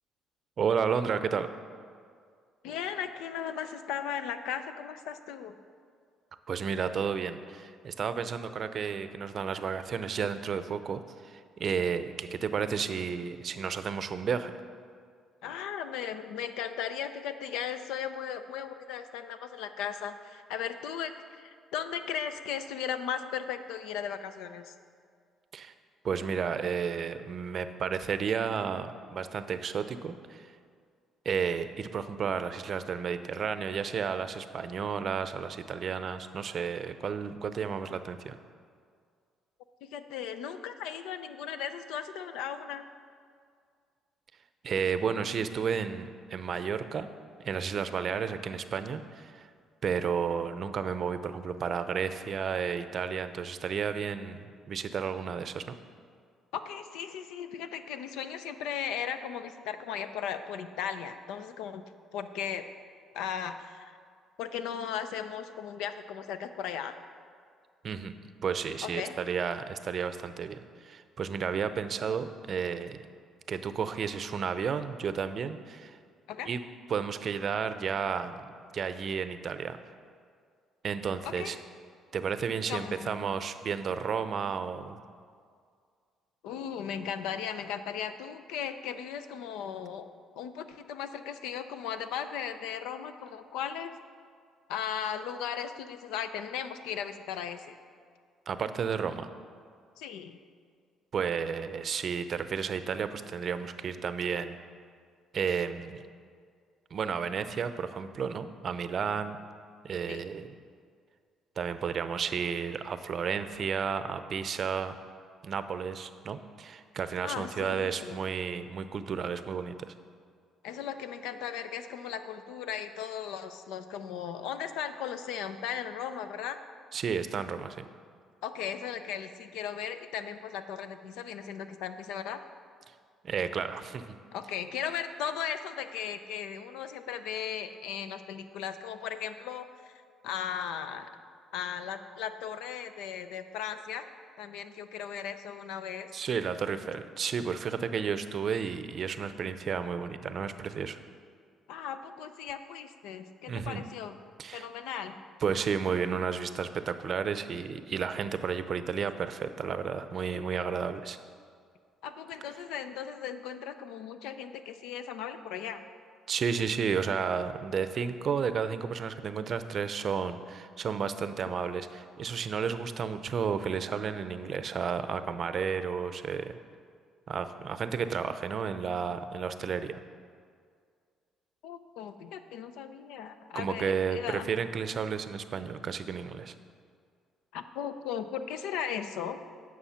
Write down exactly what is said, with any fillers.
Hola, Alondra, ¿qué tal? Bien, aquí nada más estaba en la casa. ¿Cómo estás tú? Pues mira, todo bien. Estaba pensando que ahora que, que nos dan las vacaciones ya dentro de poco, eh, que, ¿qué te parece si, si nos hacemos un viaje? Ah, me, me encantaría, fíjate, ya estoy muy, muy aburrida de estar nada más en la casa. A ver, tú, eh, ¿dónde crees que estuviera más perfecto ir a de vacaciones? Pues mira, eh, me parecería bastante exótico eh, ir, por ejemplo, a las islas del Mediterráneo, ya sea a las españolas, a las italianas, no sé, ¿cuál, cuál te llama más la atención? Fíjate, nunca he ido a ninguna de esas. ¿Tú has ido a una? Eh, bueno, sí, estuve en, en Mallorca, en las Islas Baleares, aquí en España, pero nunca me moví, por ejemplo, para Grecia e Italia, entonces estaría bien visitar alguna de esas, ¿no? Ok, sí, sí, sí. Fíjate que mi sueño siempre era como visitar como allá por, por Italia. Entonces, como, porque, ah, ¿por qué no hacemos como un viaje como cerca por allá? Ujú. Pues sí, sí, Ok. estaría, estaría bastante bien. Pues mira, había pensado eh, que tú cogieses un avión, yo también, Ok. y podemos quedar ya, ya allí en Italia. Ok. Entonces, ¿te parece bien si Vamos. empezamos viendo Roma o... Uh, me encantaría, me encantaría. Tú que, que vives como un poquito más cerca que yo, como además de, de Roma, como cuáles ah, lugares tú dices, ay, tenemos que ir a visitar a ese. aparte de Roma? Sí. Pues si te refieres a Italia, pues tendríamos que ir también, eh, bueno, a Venecia, por ejemplo, ¿no? A Milán. Sí. eh, también podríamos ir a Florencia, a Pisa, Nápoles, ¿no? Que al final son Ah, ciudades sí. muy, muy culturales, muy bonitas. Eso es lo que me encanta ver, que es como la cultura y todos los, los como, ¿dónde está el Colosseum? Está en Roma, ¿verdad? Sí, está en Roma, sí. Ok, eso es lo que sí quiero ver. Y también pues la Torre de Pisa viene siendo que está en Pisa, ¿verdad? Eh, claro. Ok, quiero ver todo eso de que, que uno siempre ve en las películas, como por ejemplo a, a la, la Torre de, de Francia. También yo quiero ver eso una vez. Sí, la Torre Eiffel. Sí, pues fíjate que yo estuve y, y es una experiencia muy bonita, ¿no? Es precioso. Ah, ¿a poco sí ya fuiste? ¿Qué te Ujú. pareció? Fenomenal. Pues sí, muy bien, unas vistas espectaculares y, y la gente por allí por Italia perfecta, la verdad, muy, muy agradables. ¿A poco entonces, entonces encuentras como mucha gente que sí es amable por allá? Sí, sí, sí, o sea, de cinco, de cada cinco personas que te encuentras, tres son, son bastante amables. Eso sí, no les gusta mucho que les hablen en inglés a, a camareros, eh, a, a gente que trabaje, ¿no? En la, en la hostelería. Poco, fíjate, no sabía. A Como que ver, mira, prefieren que les hables en español, casi que en inglés. ¿a poco? ¿Por qué será eso?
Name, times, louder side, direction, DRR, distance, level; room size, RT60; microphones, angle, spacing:
voice 1, 0.6-1.5 6.5-14.5 25.5-25.7 26.0-30.5 31.2-38.4 44.6-47.1 47.4-49.5 49.8-55.7 67.8-68.1 68.4-73.0 73.5-76.0 76.5-76.6 76.9-78.5 78.7-79.8 80.8-81.6 82.1-85.0 98.5-99.3 101.1-104.6 105.3-106.0 106.9-109.4 109.8-110.5 111.6-115.0 115.4-119.9 126.9-127.9 133.2-134.1 146.1-151.0 153.5-153.9 154.4-154.7 155.4-161.2 166.3-176.6 177.3-180.0 183.5-186.5, right 6 dB, 50° right, 11 dB, 0.5 m, -32 dB
voice 2, 2.6-5.5 15.4-21.1 21.4-24.7 39.8-42.8 56.5-61.8 62.1-62.7 63.1-63.9 64.4-67.0 68.8-69.2 76.3-76.5 81.2-81.6 82.7-83.2 86.4-90.1 90.4-93.9 94.7-97.8 100.0-100.4 110.1-110.3 117.2-118.2 120.6-126.6 128.4-132.4 134.3-141.1 141.5-144.1 144.4-146.1 151.7-154.2 154.5-155.2 162.0-165.8 181.6-184.5 187.5-189.4, left 8 dB, 90° left, 10 dB, 0.5 m, -37 dB
9.8 x 6.2 x 5.7 m, 2.1 s
cardioid pair, 90°, 0 cm